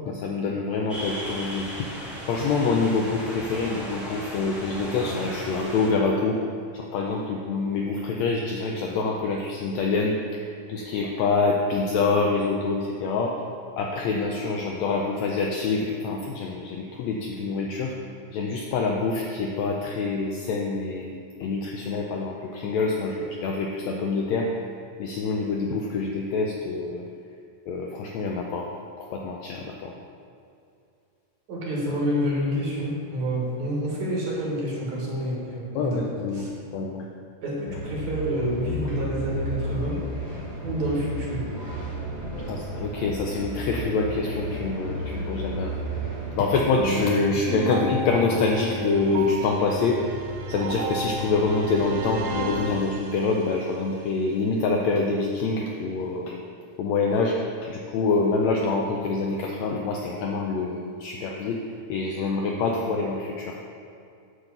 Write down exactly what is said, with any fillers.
Bah, ça me donne vraiment pas du tout envie. Franchement, mon niveau bouffe préféré, donc mon bouffe euh, continentale, ça, je suis un peu ouvert à tout. Genre, par exemple, mes bouffes préférées, je dirais que j'adore un peu la cuisine italienne, tout ce qui est pâtes, pizza, risotto, et cetera. Après, bien sûr, j'adore la bouffe asiatique. Enfin, en fait, j'aime j'aime tous les types de nourriture. J'aime juste pas la bouffe qui est pas très saine et, et nutritionnelle. Par exemple, les Pringles, moi, je, je garderais plus la pomme de terre. Mais sinon, au niveau des bouffes que je déteste, euh, euh, franchement, il y en a pas. Pour pas te mentir, il y en a pas. Ok, ça m'amène vers une question. On, va- on- on fait chacun une question, comme ça on est, on Ouais, est ouais, d'accord. c'est bon. Est-ce que tu préfères euh, vivre dans les années quatre-vingts ou dans le futur? Ah, ok, ça c'est une très très bonne question que tu me, poses- tu me poses là. Bah, en fait, moi, je, je suis quelqu'un d'hyper nostalgique de- du temps passé. Ça veut dire que si je pouvais remonter dans le temps et revenir dans une période, bah, je reviendrais limite à la période des Vikings ou euh, au Moyen Âge. Du coup, euh, même là, je me rends compte que les années quatre-vingts, pour moi, c'était vraiment le super vie et je n'aimerais pas trop aller dans le futur.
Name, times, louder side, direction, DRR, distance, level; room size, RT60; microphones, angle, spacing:
voice 1, 0.1-1.9 2.2-6.4 6.7-10.4 10.7-13.4 13.8-17.9 18.3-24.5 25.0-27.0 27.7-28.7 29.0-29.9 35.7-36.4 36.7-37.1 42.5-45.7 46.3-50.0 50.5-56.4 56.8-61.6 61.9-63.6, left 4 dB, 80° left, 0 dB, 1.6 m, -26 dB
sound 1, 0.9-5.9, equal, ahead, 0.8 m, -36 dB
voice 2, 31.5-36.0 36.3-36.5 37.4-40.0 40.6-41.4, equal, 65° right, -5 dB, 2.9 m, -28 dB
sound 2, 37.7-46.8, right 1 dB, 25° right, 1.7 m, -33 dB
sound 3, 46.8-53.6, right 1 dB, 90° right, 2.4 m, -31 dB
9.0 x 3.8 x 6.7 m, 2.5 s
omnidirectional pair, 3.7 m